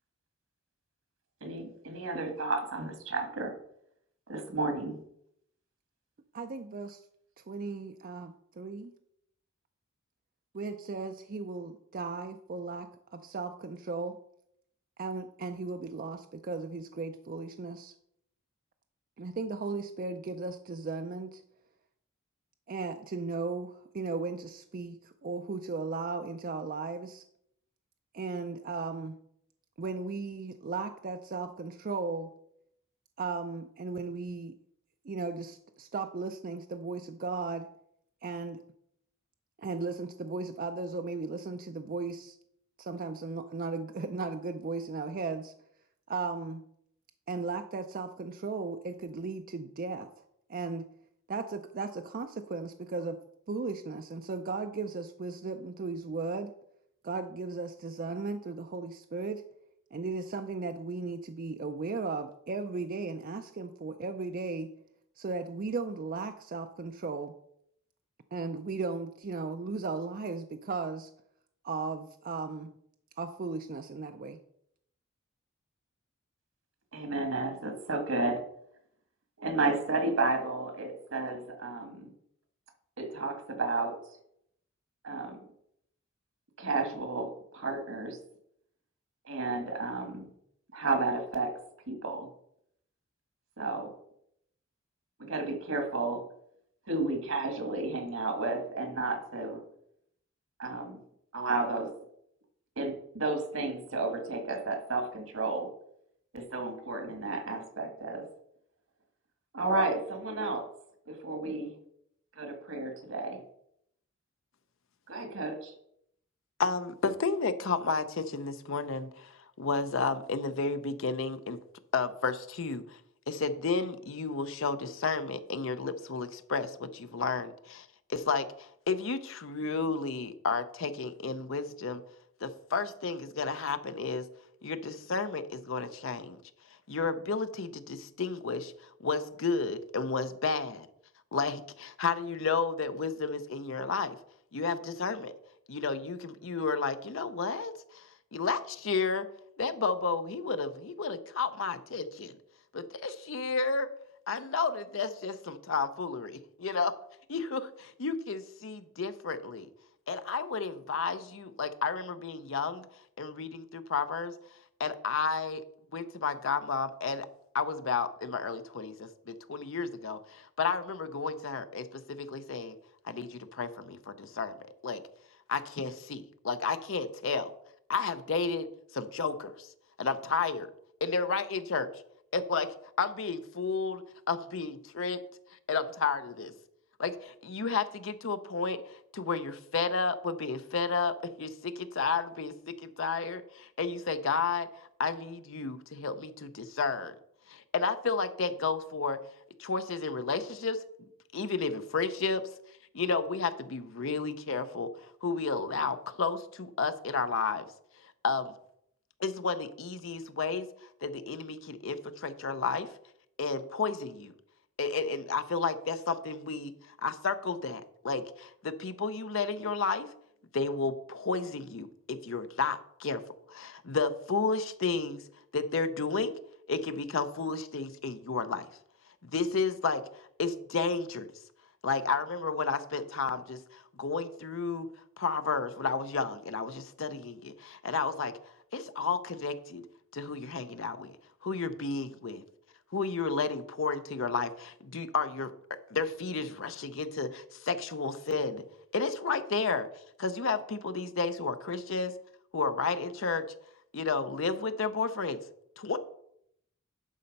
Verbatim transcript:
Any, any other thoughts on this chapter this morning? I think verse twenty-three, where it says he will die for lack of self-control, and, and he will be lost because of his great foolishness. And I think the Holy Spirit gives us discernment and to know, you know, when to speak or who to allow into our lives. And um, when we lack that self-control, um, and when we, you know, just stop listening to the voice of God and and listen to the voice of others, or maybe listen to the voice, sometimes not, not a good, not a good voice in our heads, um, and lack that self-control, it could lead to death. And that's a that's a consequence because of foolishness. And so God gives us wisdom through his word. God gives us discernment through the Holy Spirit. And it is something that we need to be aware of every day and ask him for every day, so that we don't lack self-control and we don't, you know, lose our lives because of um, of foolishness in that way. Amen. That's, that's so good. In my study Bible, it says, um, it talks about um, casual partners and um, how that affects people. So we got to be careful who we casually hang out with, and not to um, allow those if those things to overtake us. That self-control is so important in that aspect. As all right, someone else before we go to prayer today. Go ahead, Coach. Um, the thing that caught my attention this morning was um, in the very beginning in uh, verse two. It said, then you will show discernment and your lips will express what you've learned. It's like, if you truly are taking in wisdom, the first thing is going to happen is your discernment is going to change. Your ability to distinguish what's good and what's bad. Like, how do you know that wisdom is in your life? You have discernment. You know, you can, you are like, you know what? Last year, that Bobo, he would have, he would have caught my attention. But this year, I know that that's just some tomfoolery. You know, you, you can see differently. And I would advise you, like, I remember being young and reading through Proverbs, and I went to my godmom, and I was about in my early twenties. It's been twenty years ago. But I remember going to her and specifically saying, I need you to pray for me for discernment. Like, I can't see. Like, I can't tell. I have dated some jokers, and I'm tired. And they're right in church. And, like, I'm being fooled. I'm being tricked. And I'm tired of this. Like, you have to get to a point to where you're fed up with being fed up, and you're sick and tired of being sick and tired, and you say, God, I need you to help me to discern. And I feel like that goes for choices in relationships, even in friendships. You know, we have to be really careful who we allow close to us in our lives. Um, this is one of the easiest ways that the enemy can infiltrate your life and poison you. And, and, and I feel like that's something we, I circled that. Like, the people you let in your life, they will poison you if you're not careful. The foolish things that they're doing, it can become foolish things in your life. This is like, it's dangerous. Like, I remember when I spent time just going through Proverbs when I was young, and I was just studying it. And I was like, it's all connected to who you're hanging out with, who you're being with, who you're letting pour into your life. Do are your their feet is rushing into sexual sin. And it's right there. Because you have people these days who are Christians, who are right in church, you know, live with their boyfriends.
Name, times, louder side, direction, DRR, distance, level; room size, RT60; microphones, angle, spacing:
voice 1, 1.4-3.5 4.3-5.0 76.9-78.4 79.4-82.1 83.0-84.0 85.0-85.4 86.6-88.2 89.2-90.3 90.7-91.5 91.9-92.3 93.6-93.9 95.3-96.2 96.9-99.6 100.6-101.0 101.3-101.9 102.8-105.7 106.3-108.3 109.5-110.7 111.1-111.7 112.4-113.4 115.1-115.7, right 3 dB, 75° right, 5 dB, 1.7 m, -32 dB
voice 2, 6.3-7.0 7.5-8.9 10.5-14.2 15.0-17.9 19.2-21.4 22.7-27.2 28.1-29.2 29.8-32.3 33.2-34.6 35.0-37.7 38.2-38.6 39.6-42.4 42.8-45.5 46.1-46.6 47.3-50.1 50.5-50.9 51.3-53.2 53.5-56.5 57.0-59.4 59.9-64.7 65.2-67.3 68.3-71.1 71.6-72.7 73.2-74.4, right 4 dB, 45° right, 7 dB, 0.4 m, -36 dB
voice 3, 116.6-121.6 121.9-123.0 123.3-132.0 132.4-134.2 134.6-136.4 136.9-138.7 139.0-140.9 141.3-144.2 144.5-145.3 145.7-149.3 149.6-152.3 152.7-153.9 154.3-156.9 157.3-159.7 160.1-162.9 163.2-164.3 164.8-165.6 165.9-167.3 167.5-172.7 173.0-174.5 174.8-175.0 175.5-177.5 177.9-178.7 178.9-179.7 180.0-180.7 181.0-181.9 182.3-182.7 183.0-185.2 185.7-186.5 187.0-197.1 197.5-199.2 199.6-200.8 201.3-202.4 202.9-207.6 208.2-208.5 209.2-210.7 211.0-212.9 213.4-214.3 214.8-220.1 220.5-223.2 223.5-225.2 225.5-226.3 226.7-228.7 229.2-231.3 231.8-234.9 235.2-238.3 238.7-239.8 240.1-241.2 241.4-242.4 242.9-245.5 245.9-248.6 248.9-249.9 250.2-252.1 252.5-253.4 253.9-255.4 255.8-256.0, left 4 dB, 65° left, 12 dB, 0.6 m, -32 dB
11.0 x 4.2 x 5.3 m, 0.72 s
head